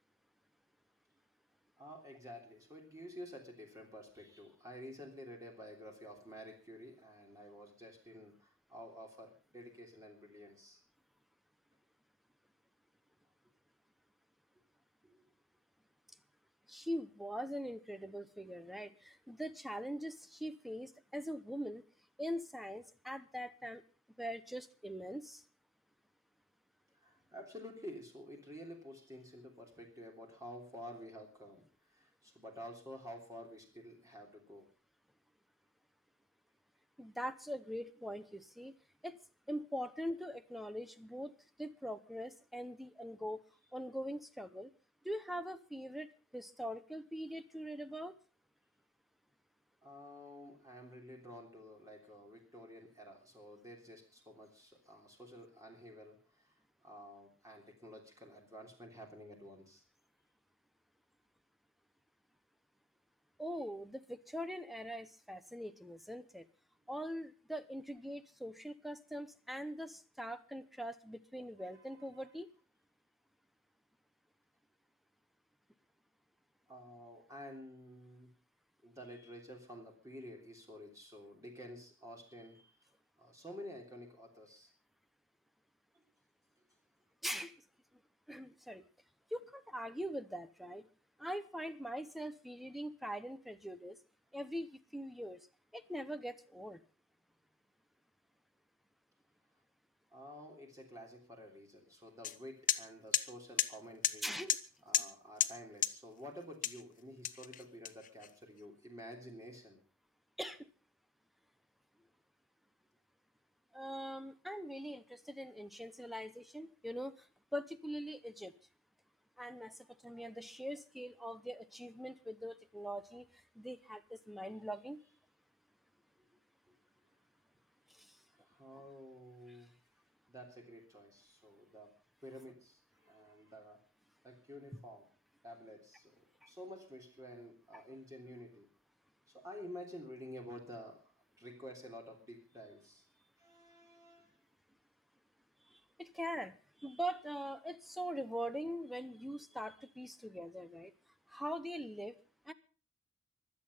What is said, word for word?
Uh, exactly. So it gives you such a different perspective. I recently read a biography of Marie Curie, and I was just in awe of her dedication and brilliance. She was an incredible figure, right? The challenges she faced as a woman in science at that time were just immense. Absolutely. So it really puts things into perspective about how far we have come. So, but also how far we still have to go. That's a great point, you see. It's important to acknowledge both the progress and the ongo- ongoing struggle. Do you have a favorite historical period to read about? Um, I am really drawn to like a Victorian era. So there's just so much uh, social upheaval uh, and technological advancement happening at once. Oh, the Victorian era is fascinating, isn't it? All the intricate social customs and the stark contrast between wealth and poverty. Uh, and the literature from the period is so rich. So Dickens, Austen, uh, so many iconic authors. Sorry. You can't argue with that, right? I find myself rereading Pride and Prejudice every few years. It never gets old. Uh, it's a classic for a reason. So the wit and the social commentary uh, are timeless. So what about you? Any historical period that capture your imagination? Um, I'm really interested in ancient civilization, you know, particularly Egypt and Mesopotamia. The sheer scale of their achievement with the technology they had is mind blogging. Oh, that's a great choice. So the pyramids and the the cuneiform tablets. So, so much mystery and uh, ingenuity. So I imagine reading about the requires a lot of deep dives. It can, but uh, it's so rewarding when you start to piece together, right? How they lived and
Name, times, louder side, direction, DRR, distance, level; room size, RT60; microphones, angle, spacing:
voice 1, 1.8-10.8 15.0-15.2 27.0-31.6 31.9-34.7 49.8-56.5 56.8-59.8 71.7-72.0 76.7-78.3 78.8-82.9 83.2-84.7 100.1-104.3 104.8-109.8 126.7-126.8 128.3-129.7 130.3-131.9 132.2-133.8 134.2-135.1 135.4-138.7 139.3-141.1 141.4-143.0 143.4-144.3, equal, 15° right, 1 dB, 3.3 m, -51 dB
voice 2, 16.7-21.8 22.2-23.8 24.2-25.4 37.0-38.7 39.0-39.2 39.5-41.3 41.6-43.4 43.7-44.7 45.0-48.2 63.4-66.5 66.9-72.5 87.2-87.6 88.3-88.8 89.3-90.9 91.2-94.0 94.3-95.5 95.7-96.8 104.2-104.6 110.4-110.7 113.7-118.6 119.4-123.3 123.5-125.0 127.9-128.2 129.5-129.6 136.4-136.5 145.6-150.9 151.3-152.2 152.5-152.6, equal, ahead, 12 dB, 0.8 m, -43 dB
sound 1, 102.2-102.4 102.7-102.8 103.1-103.3 103.6-103.7 104.0-104.2 104.5-104.6 104.9-105.1 105.4-105.5 105.8-105.9 106.6-106.8 107.3-108.3, left 10 dB, 40° left, 0.9 m, -32 dB
24.0 x 8.6 x 5.5 m, 0.37 s
head